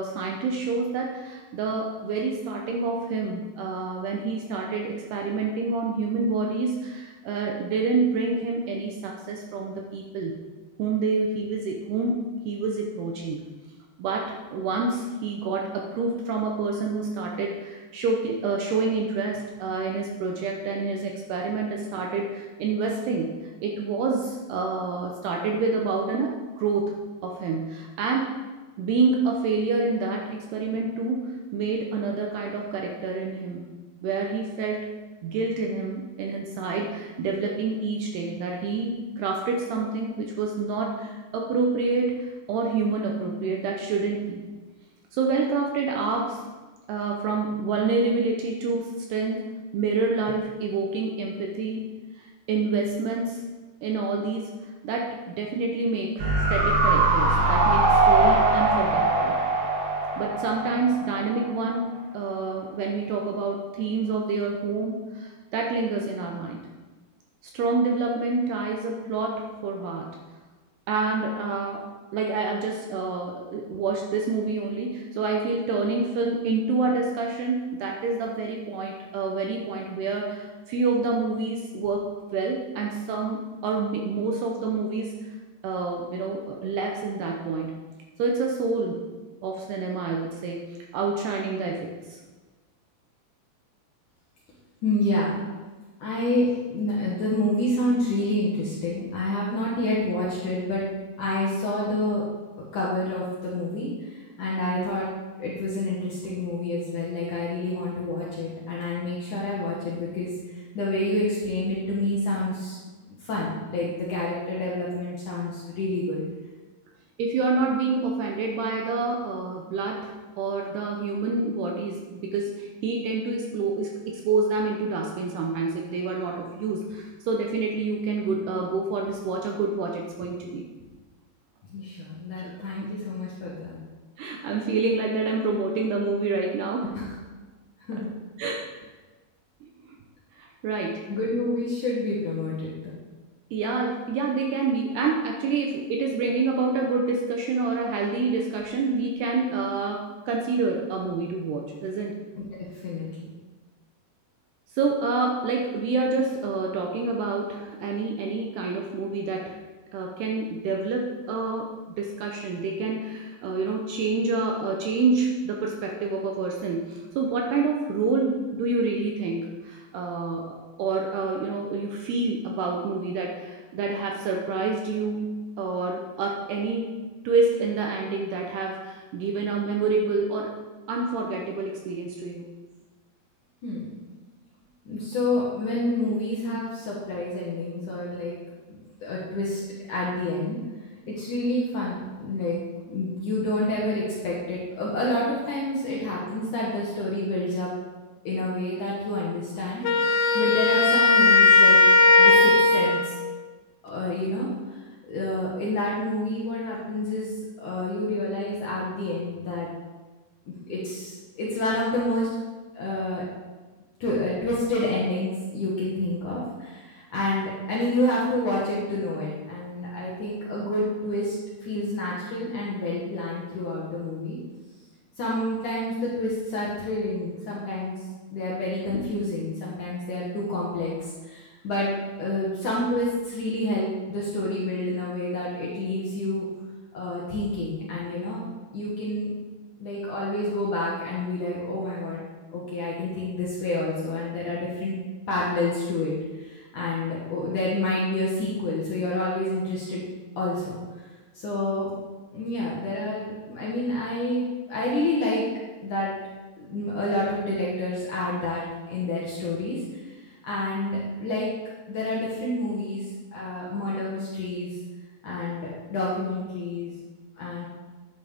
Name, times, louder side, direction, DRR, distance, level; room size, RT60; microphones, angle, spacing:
voice 1, 0.0-10.3 10.8-12.2 12.5-13.4 14.0-23.3 23.6-26.9 27.2-28.3 28.8-33.7 34.0-34.9 35.2-44.4 45.1-46.5 46.9-51.9 52.5-53.4 53.8-54.5 54.8-59.3 60.2-66.6 67.4-70.1 70.9-71.8 72.1-85.2 85.6-87.7 88.2-89.0 89.4-90.6 90.9-92.2 117.2-130.7 132.4-132.5 134.2-136.9 138.4-138.7 139.6-140.0 140.4-141.0 143.5-152.1 154.7-159.6 159.9-175.3 175.6-176.9 177.2-180.5 180.9-182.5 186.5-186.6, right 4 dB, 75° right, 1 dB, 2.5 m, -27 dB
sound 1, 56.2-61.4 61.7-61.8, right 3 dB, 55° right, 4.3 m, -21 dB
voice 2, 94.8-95.4 96.0-100.8 101.2-102.2 102.7-105.1 105.4-112.8 113.2-116.2 131.7-133.8 136.9-137.1 137.8-138.1 141.1-143.0 152.3-153.1 183.6-183.9 184.9-188.3 188.7-189.6 189.9-190.6 190.9-197.7 198.2-201.8 202.2-203.2 203.8-204.8 205.1-207.3 207.6-209.7 210.5-212.3 212.7-213.2 214.0-224.4 225.2-228.0 228.3-231.9 232.2-236.5 236.9-238.4 238.7-239.3 239.8-242.2 242.5-245.0 245.3-250.1 250.4-251.0 251.3-251.9 252.3-255.5 255.8-256.1 256.6-261.5 261.9-264.8 265.2-267.0 267.4-267.7, left 1 dB, 65° left, -5 dB, 2.2 m, -28 dB
Wind instrument woodwind instrument, 199.8-203.2, left 3 dB, 80° left, 2.7 m, -17 dB
11.0 x 9.1 x 3.6 m, 1.3 s
omnidirectional pair, 5.4 m